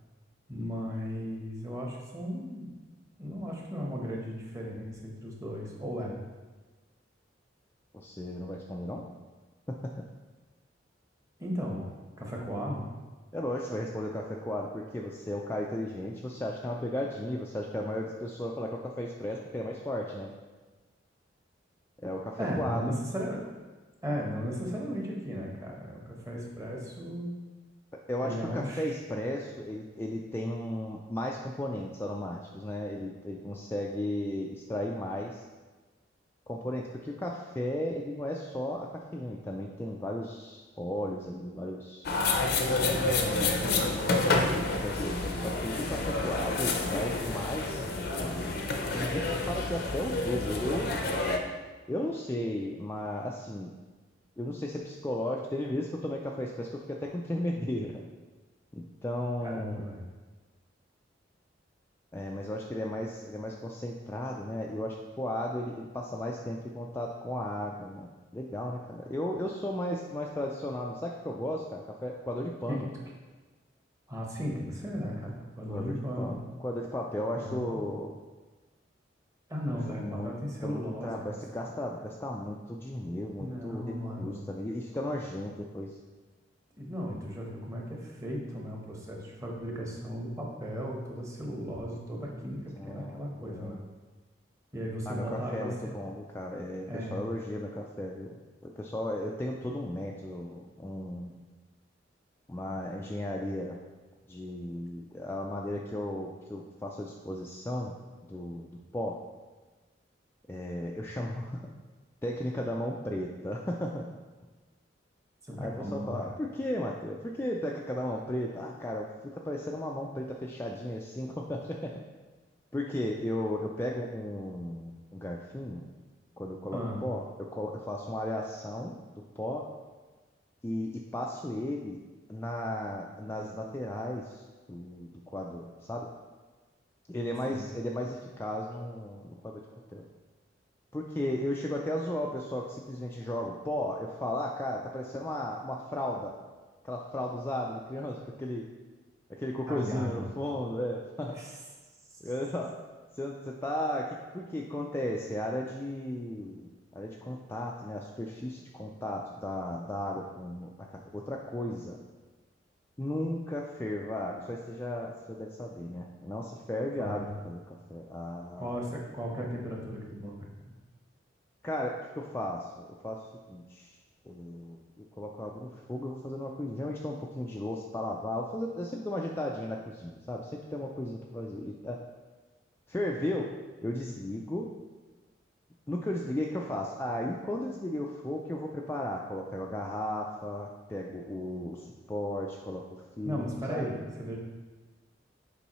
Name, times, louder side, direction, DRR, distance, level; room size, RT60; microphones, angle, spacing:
voice 1, 0.5-2.7 3.2-6.2 11.4-11.9 12.2-12.9 22.4-23.5 24.0-27.4 28.2-29.0 42.8-43.9 59.4-60.0 72.7-72.8 74.1-76.4 77.4-77.9 79.5-81.4 83.4-84.4 86.8-93.8 94.7-95.7 96.9-97.2 115.4-116.3 126.7-127.0 137.4-137.6 149.7-150.3 151.4-151.5 167.0-167.3 168.6-170.4 193.2-194.4, equal, 20° right, -2 dB, 1.0 m, -36 dB
voice 2, 7.9-9.0 9.7-9.9 13.3-20.3 22.0-22.9 28.1-35.4 36.5-42.1 43.2-44.0 44.5-47.9 48.2-48.6 48.9-50.9 51.9-53.7 54.4-58.0 58.7-59.8 62.1-72.9 75.7-76.4 76.6-78.1 79.9-80.3 80.6-86.0 92.3-92.5 92.7-93.8 95.1-98.3 98.6-101.3 102.5-103.8 104.3-107.9 108.3-109.2 110.5-111.6 112.2-114.1 115.6-122.0 122.7-125.8 126.4-128.9 129.4-129.7 130.6-132.0 132.3-134.4 134.7-136.1 137.1-139.6 139.9-140.0 140.9-146.4 146.8-148.6 149.3-151.4 152.2-152.7 153.2-162.0 163.0-168.8 171.6-173.9 174.3-182.0 182.9-183.5 183.8-184.7 185.9-192.8 193.2-193.8, left 1 dB, 15° left, -1 dB, 0.3 m, -35 dB
sound 1, 42.0-51.4, left 2 dB, 60° left, 0.6 m, -29 dB
7.0 x 4.6 x 3.0 m, 1.3 s
head